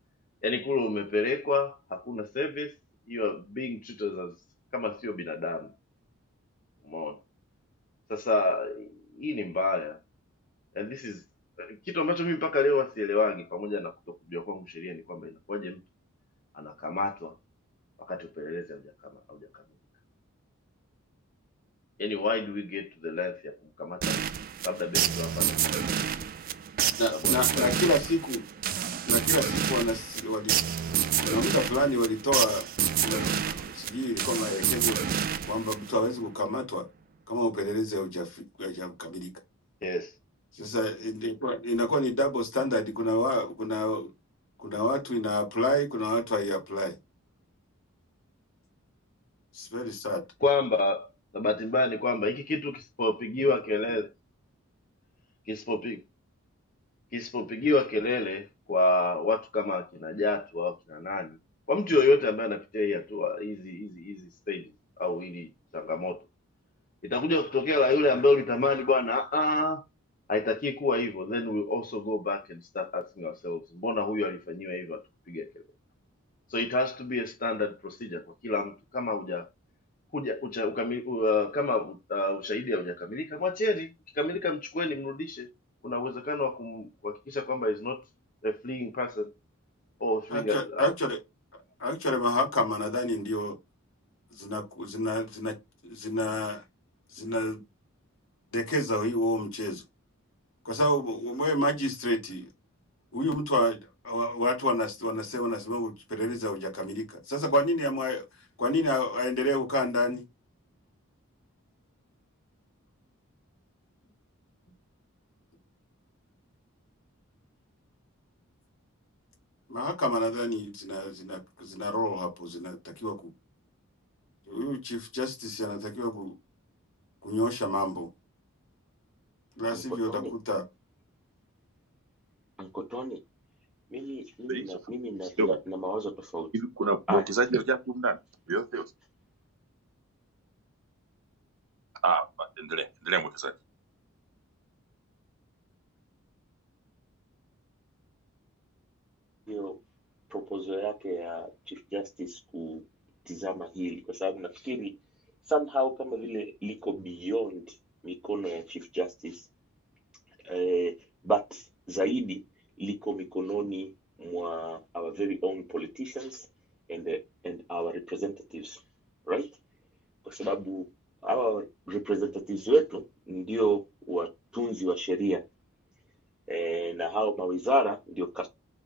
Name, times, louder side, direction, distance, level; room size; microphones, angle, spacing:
voice 1, 0.4-2.7 3.1-4.3 4.7-5.7 6.8-7.2 8.1-8.9 9.1-10.0 10.7-11.2 11.6-15.8 16.5-17.3 18.1-18.8 19.1-19.6 22.0-24.2 24.6-25.8 26.1-26.3 27.1-27.7 39.8-40.1 50.4-51.1 51.3-54.1 55.5-56.0 57.1-61.4 61.7-64.7 65.0-66.2 67.0-69.8 70.3-75.5 76.5-79.5 80.1-85.5 85.8-88.0 88.4-89.3 90.0-90.9, left 2 dB, 40° left, 1.0 m, -29 dB
sound 1, 24.0-36.1, right 9 dB, 40° right, 0.3 m, -29 dB
voice 2, 27.0-28.4 29.1-30.6 31.2-32.7 33.0-35.0 35.4-36.9 37.3-39.3 40.5-44.1 44.6-46.9 49.5-50.2 90.3-91.2 91.8-93.6 94.4-95.6 95.8-96.6 97.1-97.6 98.5-99.8 100.7-102.5 103.1-103.8 104.0-108.2 108.6-110.2 119.7-123.3 124.5-126.3 127.2-128.1 129.6-130.6, left 1 dB, 65° left, 2.0 m, -29 dB
voice 3, 129.7-130.3 132.6-133.2 133.9-136.5 137.1-137.2 149.5-149.7 150.3-152.8 153.3-154.9 155.5-157.6 158.0-159.4 160.4-160.9 161.2-161.6 161.9-162.4 162.8-163.9 164.2-166.4 166.9-168.8 169.3-169.5 170.2-170.9 171.2-173.8 174.1-175.4 176.5-178.5, right 1 dB, 5° right, 1.1 m, -31 dB
voice 4, 136.5-138.2 138.5-138.8 142.0-143.5, right 3 dB, 70° right, 0.7 m, -28 dB
4.6 x 3.3 x 3.3 m
head